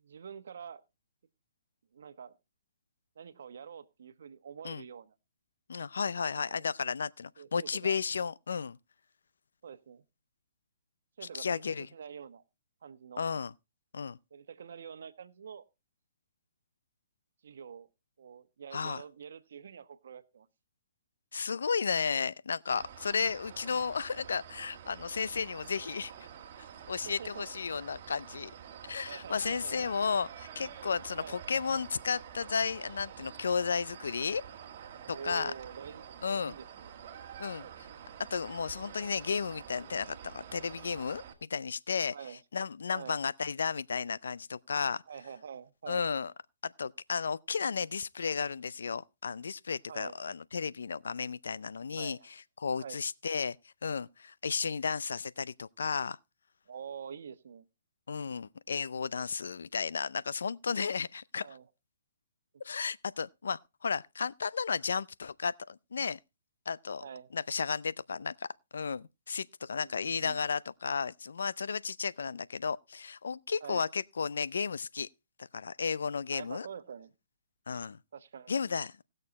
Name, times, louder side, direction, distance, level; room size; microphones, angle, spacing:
voice 1, 0.0-0.8 1.9-2.3 3.1-5.1 6.3-6.6 7.4-7.9 9.6-10.0 11.2-12.4 12.8-13.2 14.3-15.6 17.4-17.9 18.2-20.5 27.0-27.5 29.1-29.9 31.1-31.4 35.0-36.9 42.1-42.4 42.9-43.2 45.1-46.1 49.9-50.2 52.0-52.3 52.8-53.0 56.7-57.6 61.4-61.7 67.0-67.3 69.8-70.4 73.6-73.8 76.3-77.1 78.1-78.5, right 7 dB, 65° right, 1.2 m, -46 dB
voice 2, 5.7-8.8 11.3-11.9 13.2-13.5 13.9-14.2 18.7-19.0 21.3-26.1 26.9-28.5 28.8-34.4 35.1-35.5 36.2-36.5 37.4-37.7 38.3-42.2 42.5-45.0 45.9-46.3 46.6-52.2 52.6-53.6 53.8-56.2 58.1-61.5 62.6-66.2 66.7-67.1 67.3-75.1 75.5-76.7 77.7-78.0 78.5-79.0, left 5 dB, 80° left, 0.5 m, -33 dB
sound 1, 22.7-41.3, right 9 dB, 40° right, 1.8 m, -48 dB
18.0 x 6.7 x 4.1 m
hypercardioid pair, 150°, 0 cm